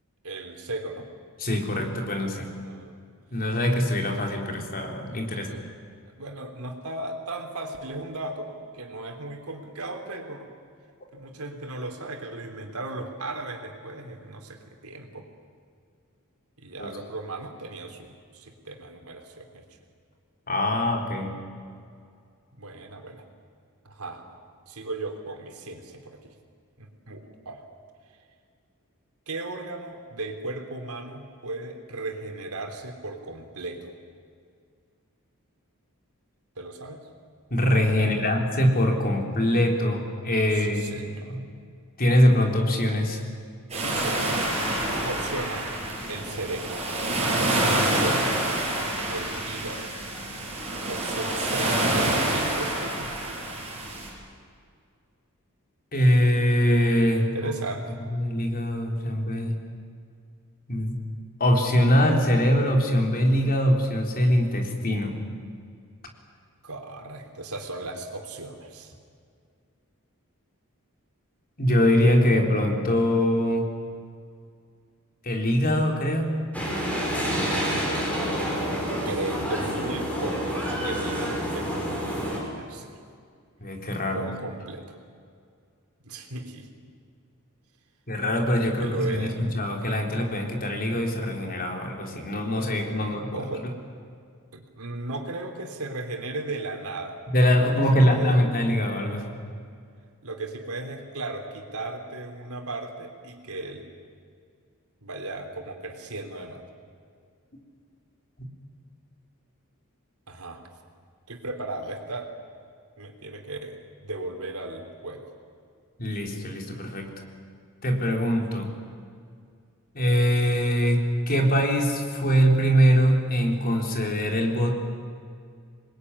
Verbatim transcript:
El cero, ¿no? Sí, correcto, bueno, sí. No sabía que estuviera fácil, pero está interesante. Bueno, no estaba tan fácil, es un dato que no es muy complicado, pero que mucha gente no lo sabe, que lo inventaron los árabes después, en no sé qué tiempo. Y ya los romanos tenían su sistema de numeración hecho. Ah, ok. Buena, buena. Ajá, sigo yo con mi ciencia por aquí. Mm, uh, ah. ¿Qué órgano del cuerpo humano puede regenerarse por completo? ¿Te lo sabes? Regenerarse por completo. Sí, Eh, señor. ¿tienes de pronto opciones? Opción A, el cerebro. Opción B, el hígado. Opción C, el intestino. Eh, Interesante. Liga, opción B. Mm. Opción A, el cerebro, opción B, el hígado, opción C, el intestino. Correcto, esas son las opciones. Yo diría que de pronto el hígado, creo. Evidentemente, el hígado puede regenerarse Eh, qué por raro. completo. Sí, Qué raro, pero yo para que creo que lo sí había veas. escuchado que a la gente le pueden quitar el hígado y se regeneraba o algo así. No, no sé, no, no, como que Bueno, no creo que se regenere de la nada. de Lo la- que como que sí la, la puedes, mitad del hígado o algo así. lo que sí puedes es, claro, quitarte una parte y que él vaya como creciendo de nuevo. Ajá. Estoy preparado. Esta me tiene que devolver al juego. Listo, listo, perfecto. Te pregunto, eh, ¿qué país fue el primero en conceder el voto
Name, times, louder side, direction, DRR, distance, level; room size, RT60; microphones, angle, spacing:
voice 1, 0.2-1.1 2.6-3.0 5.3-5.6 6.0-10.5 11.1-15.3 16.6-18.1 18.3-19.6 22.6-23.2 23.9-24.2 24.7-26.3 26.8-27.7 29.3-33.9 36.6-37.0 38.0-38.4 40.5-41.4 43.8-44.4 45.0-45.7 46.1-46.8 47.7-48.4 49.1-49.9 50.9-53.2 57.1-58.0 66.6-68.9 78.6-83.0 84.1-84.9 86.0-86.7 88.8-89.6 93.3-93.7 94.5-97.2 97.5-97.7 98.1-98.4 100.2-103.9 105.0-106.6 110.3-110.6 111.3-112.3 113.0-115.3, right 2 dB, 90° right, 4 dB, 3.5 m, -36 dB
voice 2, 1.4-2.5 3.3-5.6 16.8-16.9 20.5-21.4 37.5-41.0 41.3-41.4 42.0-43.2 55.9-57.3 58.1-59.5 60.7-61.0 61.4-65.2 71.6-73.7 75.2-76.4 83.6-84.3 88.1-93.3 97.3-99.3 116.0-117.1 117.8-118.7 119.9-124.7, equal, 45° left, 2 dB, 3.8 m, -23 dB
sound 1, 43.7-54.1, right 1 dB, 30° right, 7.0 m, -27 dB
sound 2, 76.5-82.4, equal, 5° left, 7.2 m, -28 dB
26.5 x 21.0 x 9.8 m, 2.2 s
head